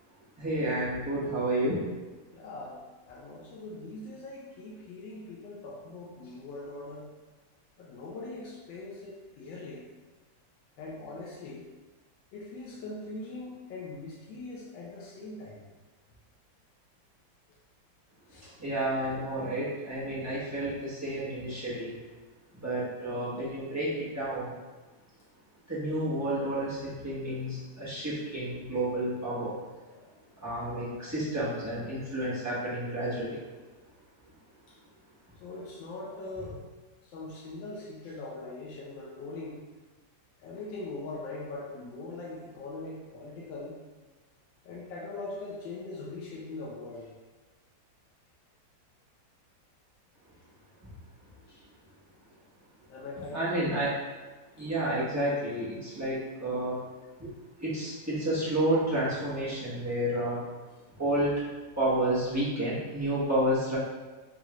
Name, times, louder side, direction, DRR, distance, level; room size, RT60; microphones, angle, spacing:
voice 1, 0.4-1.9 18.4-21.9 22.6-24.5 25.7-29.6 30.4-33.4 53.3-54.0 54.6-56.8 57.2-57.3 57.6-60.4 60.9-61.5 61.8-63.8, right 1 dB, 15° right, -9 dB, 0.7 m, -30 dB
voice 2, 2.3-7.1 7.8-9.8 10.8-11.6 12.3-15.6 18.3-18.5 19.1-19.4 29.9-30.1 30.6-30.9 35.4-36.6 37.0-39.6 40.4-43.7 44.6-47.1 51.5-51.6 52.9-53.4, left 2 dB, 90° left, -5 dB, 1.4 m, -41 dB
5.3 x 2.4 x 3.0 m, 1.2 s
omnidirectional pair, 2.0 m